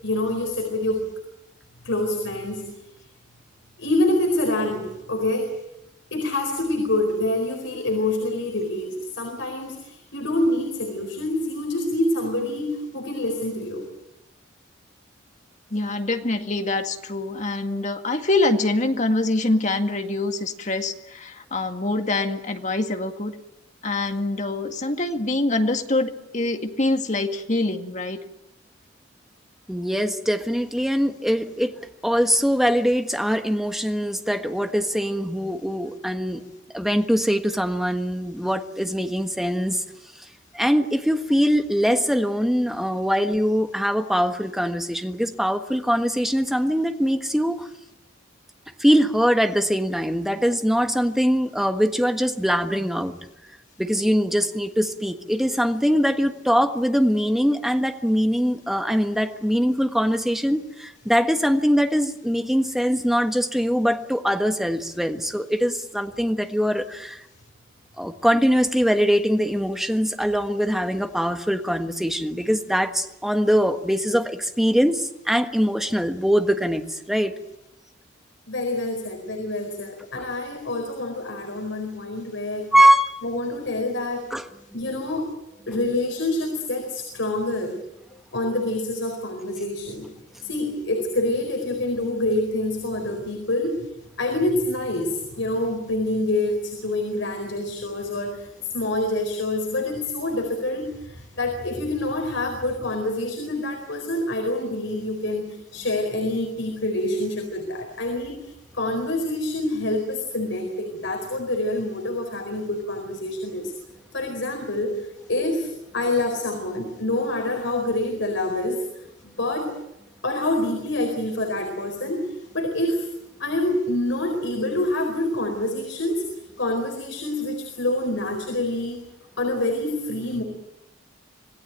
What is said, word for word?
you know, you sit with your close friends, even if it's a rant, okay, it has to be good where you feel emotionally released. Sometimes you don't need solutions, you just need somebody who can listen to you. Yeah, definitely, that's true. And uh, I feel a genuine conversation can reduce stress uh, more than advice ever could. And uh, sometimes being understood, it, it feels like healing, right? Yes, definitely, and it, it also validates our emotions, that what is saying who, who and when to say to someone, what is making sense. And if you feel less alone uh, while you have a powerful conversation, because powerful conversation is something that makes you feel heard at the same time. That is not something uh, which you are just blabbering out because you just need to speak. It is something that you talk with a meaning, and that meaning, uh, I mean, that meaningful conversation, that is something that is making sense not just to you but to others as well. So it is something that you are uh, continuously validating the emotions along with having a powerful conversation, because that's on the basis of experience and emotional, both the connects, right? Very well said, very well said. And I also want to add on one point where I want to tell that, you know, relationships get stronger on the basis of conversation. See, it's great if you can do great things for other people. I mean, it's nice, you know, bringing gifts, doing grand gestures or small gestures, but it's so difficult that if you cannot have good conversations with that person, I don't believe you can share any deep relationship with that. I mean, conversation help us connecting. That's what the real motive of having a good conversation is. For example, if I love someone, no matter how great the love is, but or how deeply I feel for that person, but if I am not able to have good conversations, conversations which flow naturally on a very free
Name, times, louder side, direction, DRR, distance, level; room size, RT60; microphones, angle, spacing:
voice 1, 0.0-1.0 1.8-2.6 3.8-5.5 6.1-13.8 78.5-82.6 83.2-84.3 84.7-85.3 85.7-87.8 88.3-90.1 90.4-93.9 94.2-113.7 114.1-118.8 119.2-119.7 120.2-123.1 123.4-126.3 126.6-129.0 129.4-130.4, left 1 dB, 75° left, 3 dB, 4.4 m, -26 dB
voice 2, 15.7-23.3 23.8-28.2, left 2 dB, 40° left, 6 dB, 2.0 m, -25 dB
voice 3, 29.7-31.7 32.0-36.4 36.7-39.8 40.5-47.7 48.8-53.1 53.8-67.2 68.0-77.3 80.1-80.3 82.7-83.2 84.3-84.4, equal, ahead, 6 dB, 1.4 m, -22 dB
26.5 x 18.0 x 9.2 m, 0.89 s
head